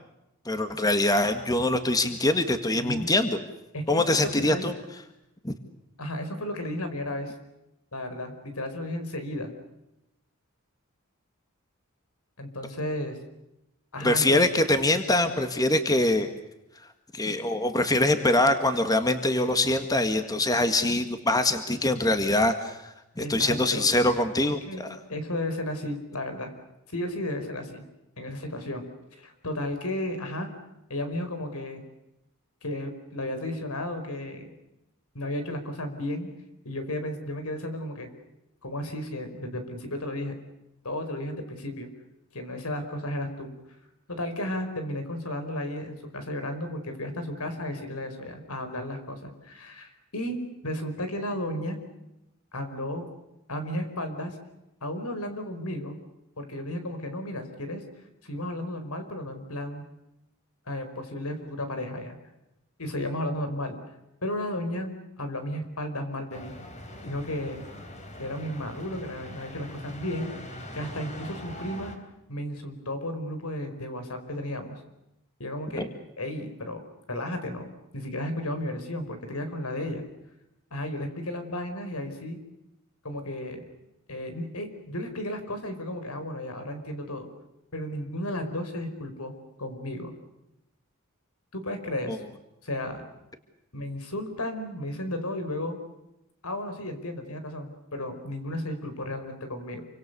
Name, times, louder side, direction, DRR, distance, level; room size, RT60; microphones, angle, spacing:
voice 1, 0.5-3.4 3.9-4.7 5.4-5.5 14.0-16.3 17.1-22.8 23.2-24.6 75.7-75.8 92.1-92.2, left 1 dB, 15° left, 8 dB, 1.7 m, -23 dB
voice 2, 2.7-3.1 3.7-4.6 6.0-7.3 7.9-9.5 12.4-13.2 13.9-14.5 23.2-23.9 24.4-26.5 26.9-27.8 28.2-28.8 29.2-30.5 30.9-31.8 32.6-34.5 35.1-36.3 36.6-38.1 38.6-40.3 40.8-41.9 42.3-43.5 44.1-51.8 52.5-53.1 53.5-54.4 54.8-56.0 56.4-57.8 58.2-59.8 60.7-62.1 62.8-63.8 64.2-66.6 67.0-67.6 68.2-70.3 70.7-71.9 72.3-74.8 75.4-80.0 80.7-82.4 83.0-83.6 84.1-87.3 87.7-89.3 89.6-90.1 91.5-92.2 92.6-93.1 93.7-95.8 96.4-99.8, left 1 dB, 85° left, 8 dB, 4.9 m, -33 dB
sound 1, 66.3-72.0, left 1 dB, 35° left, 3.8 m, -42 dB
28.5 x 25.5 x 6.8 m, 0.90 s
head